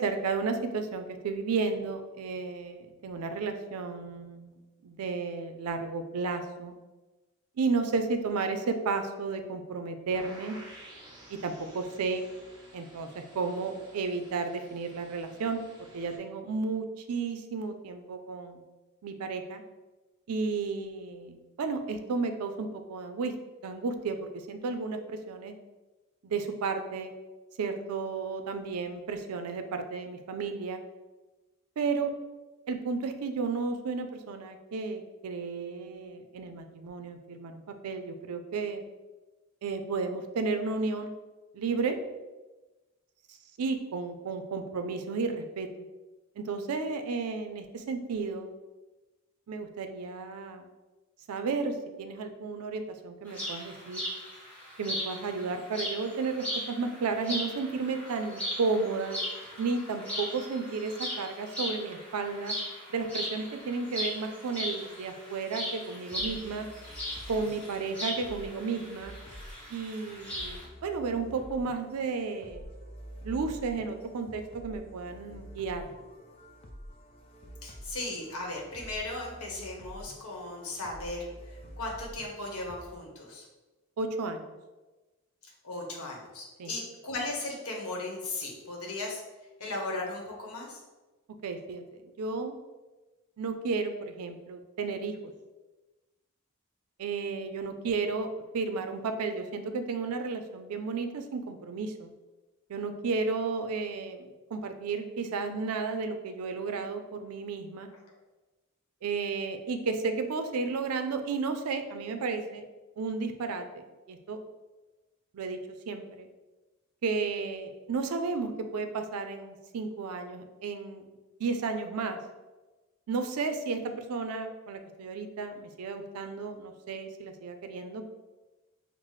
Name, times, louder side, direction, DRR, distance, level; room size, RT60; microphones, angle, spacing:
voice 1, 0.0-6.7 7.6-10.6 11.3-12.2 12.7-18.6 19.0-19.6 20.3-23.3 23.6-25.6 26.2-27.1 27.6-30.8 31.8-32.1 32.7-38.8 39.6-41.1 41.5-42.0 43.6-45.8 46.4-48.5 49.5-50.7 51.3-54.0 54.8-59.2 59.6-62.5 62.9-66.7 67.3-69.1 69.7-72.7 73.2-75.9 84.0-84.5 86.6-86.7 91.4-92.5 93.4-95.2 97.0-102.1 102.7-107.9 109.0-112.6 113.0-114.4 115.3-115.6 115.9-116.3 117.0-121.0 121.4-122.2 123.1-128.1, right 4 dB, 80° right, 7 dB, 0.4 m, -33 dB
sound 1, 10.1-16.2, right 1 dB, 20° right, 0.8 m, -52 dB
sound 2, 53.3-70.6, equal, 5° left, 1.1 m, -38 dB
sound 3, 66.1-82.9, equal, 25° left, 0.4 m, -48 dB
voice 2, 77.6-83.5 85.4-89.2 89.6-90.8 107.9-108.0, left 2 dB, 75° left, -1 dB, 0.9 m, -37 dB
5.6 x 2.0 x 3.1 m, 1.2 s
head